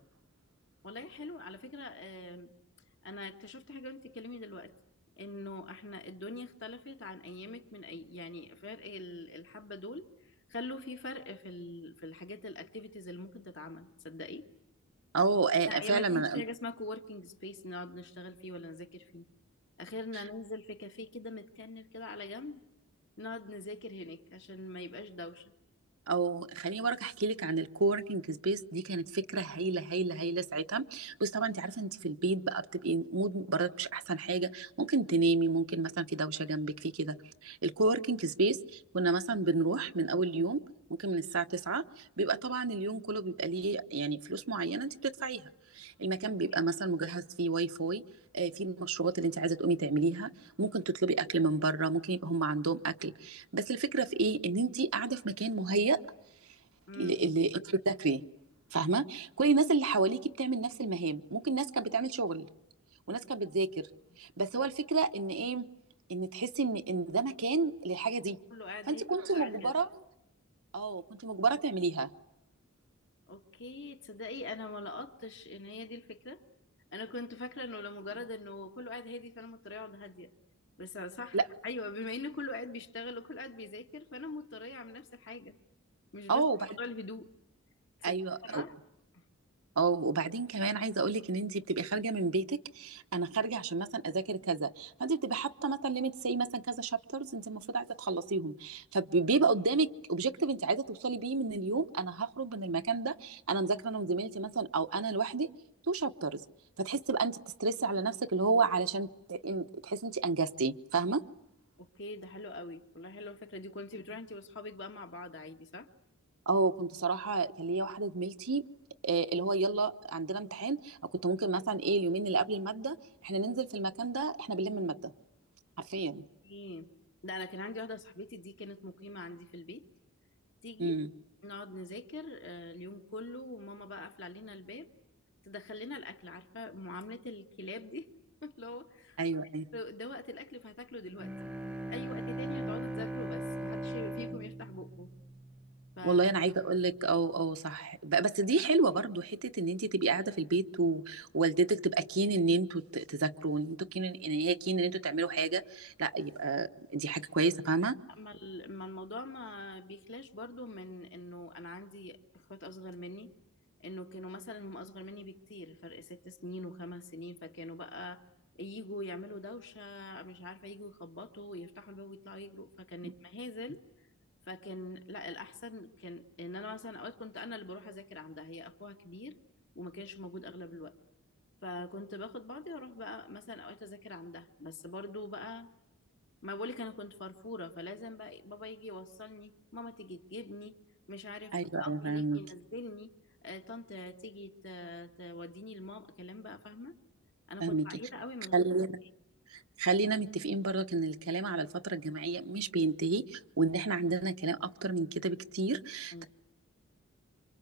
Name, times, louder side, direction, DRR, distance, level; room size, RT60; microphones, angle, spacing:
voice 1, 0.8-2.5 3.0-4.7 5.2-14.5 15.5-19.3 19.8-22.6 23.2-25.5 46.5-46.7 56.9-57.2 68.5-69.7 73.3-76.4 76.9-80.3 80.8-81.4 81.6-85.6 86.1-86.4 86.8-87.3 88.0-88.8 89.1-89.2 111.8-115.9 126.4-126.9 127.2-129.8 130.6-130.9 131.4-134.9 135.4-138.1 138.4-139.2 139.7-141.5 141.9-145.1 146.0-146.2 158.2-162.2 162.5-163.3 163.8-168.2 168.6-173.8 174.5-179.4 179.8-180.9 181.6-185.7 186.4-190.8 191.1-193.1 193.4-196.9 197.5-198.6 206.1-206.3, left 2 dB, 55° left, 5 dB, 1.9 m, -43 dB
voice 2, 15.1-16.4 26.1-37.2 37.4-40.6 40.9-45.5 45.7-48.0 48.3-50.3 50.6-56.0 57.0-58.2 58.7-62.5 63.1-63.9 64.2-65.7 66.1-68.4 68.9-69.9 70.7-72.1 81.3-81.4 86.3-86.6 88.0-88.6 89.8-105.5 105.9-106.4 106.8-111.2 116.5-118.6 119.0-123.0 123.2-125.0 125.9-126.2 130.8-131.1 139.2-139.7 146.0-157.9 173.0-173.1 191.5-192.4 197.6-197.8 198.5-199.0 199.5-206.2, right 3 dB, 80° right, 8 dB, 1.2 m, -31 dB
Bowed string instrument, 141.1-145.9, right 1 dB, 5° right, 1.0 m, -39 dB
27.5 x 26.0 x 8.3 m, 0.86 s
head